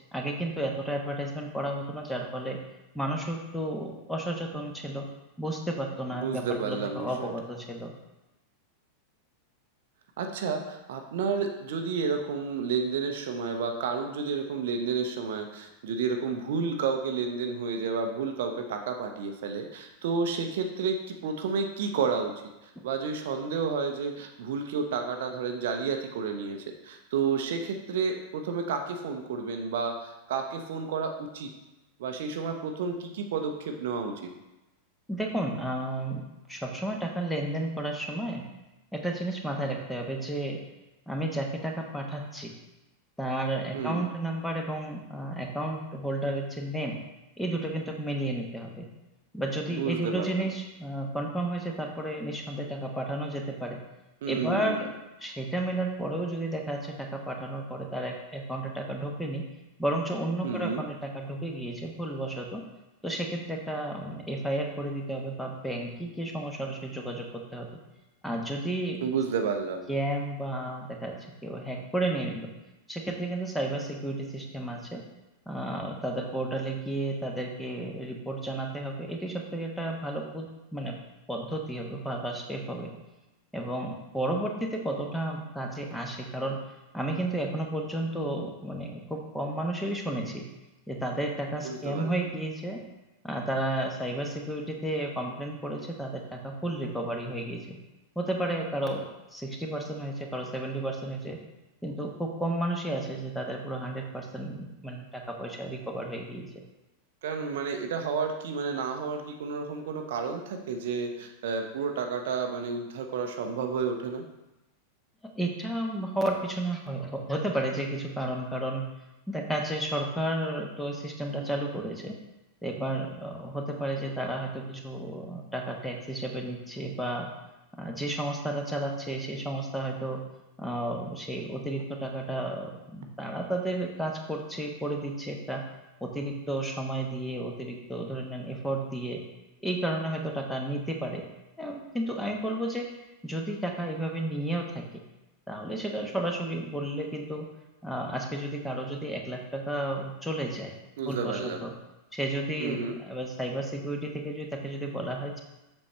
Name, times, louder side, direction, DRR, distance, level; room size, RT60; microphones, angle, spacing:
voice 1, 0.1-2.6 2.9-5.0 5.4-7.9 22.8-22.9 35.1-38.5 38.9-40.6 41.1-42.5 43.2-47.0 47.4-48.8 49.3-53.8 54.3-54.9 55.2-59.4 59.8-62.6 63.0-67.7 68.2-69.0 69.9-71.1 71.4-72.5 72.9-75.0 75.5-81.0 81.3-82.9 83.5-86.6 86.9-90.5 90.9-92.8 93.2-97.8 98.1-101.4 101.8-106.5 115.3-118.8 119.3-122.1 122.6-127.3 127.8-130.2 130.6-135.6 136.0-139.2 139.6-141.2 141.6-142.9 143.2-144.8 145.5-147.4 147.8-150.7 151.1-151.7 152.1-155.4, right 1 dB, 5° left, 1 dB, 1.2 m, -32 dB
voice 2, 6.1-7.3 10.2-22.3 22.6-31.5 32.0-34.3 43.7-44.1 49.7-50.5 54.2-54.8 60.4-60.8 69.0-69.9 91.6-92.3 107.2-114.2 151.0-151.7 152.6-153.0, right 5 dB, 55° right, 5 dB, 0.7 m, -31 dB
7.6 x 6.4 x 3.3 m, 1.0 s
figure-of-eight pair, 90°, 0 cm